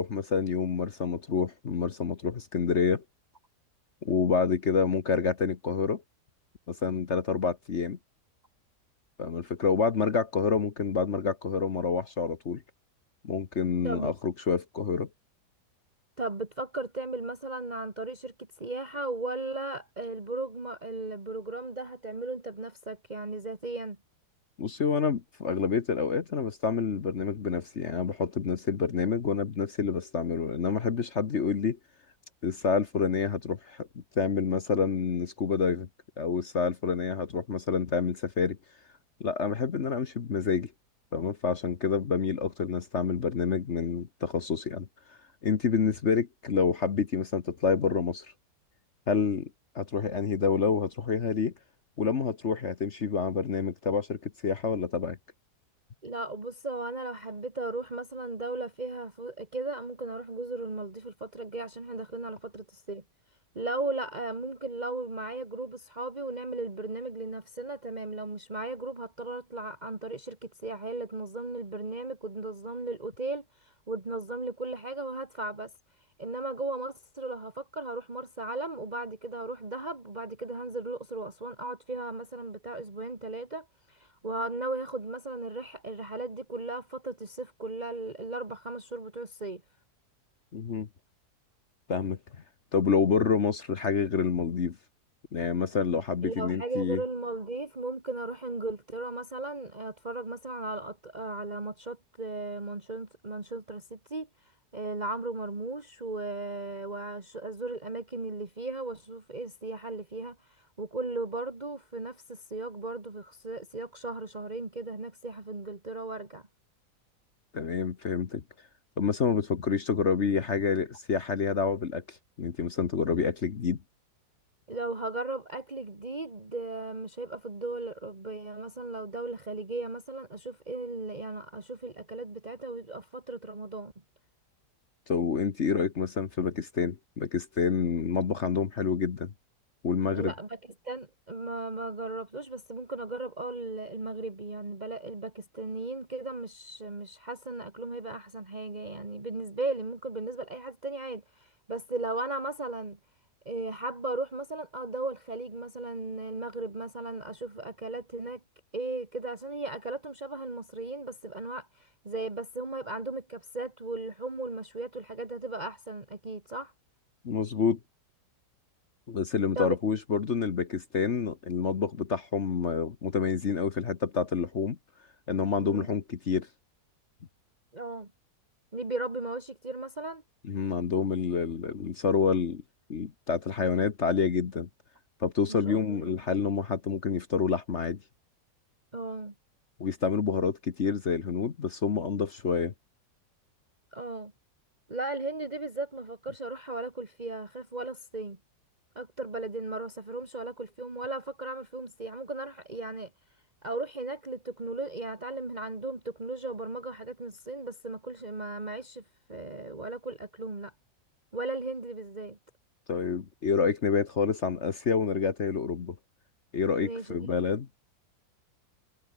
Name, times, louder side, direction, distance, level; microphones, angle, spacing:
voice 1, 0.0-3.0 4.0-6.0 6.7-8.0 9.2-12.6 13.2-15.1 24.6-31.8 32.4-33.9 34.2-35.9 36.2-38.6 39.2-40.7 41.1-44.9 45.4-48.3 49.1-49.5 49.7-51.5 52.0-55.2 90.5-90.9 91.9-92.2 92.7-94.8 95.3-97.0 117.5-118.4 119.0-123.8 135.1-139.3 139.8-140.3 167.2-167.8 169.1-174.8 175.3-176.5 180.5-182.6 182.9-184.7 185.2-188.0 189.8-192.7 212.9-216.0 216.5-217.9, left 6 dB, 45° left, 1.3 m, -28 dB
voice 2, 16.2-24.0 56.0-63.0 63.5-75.7 76.2-89.6 96.2-116.5 124.7-133.9 140.1-140.6 140.8-153.0 153.5-158.4 158.7-166.7 169.6-169.8 175.6-175.9 177.7-178.1 178.7-180.2 185.5-186.1 188.9-189.3 193.9-194.3 194.9-198.4 199.0-203.1 203.6-209.0 209.3-210.7 211.3-212.4 216.8-217.3, right 2 dB, 25° right, 2.5 m, -36 dB
omnidirectional pair, 1.8 m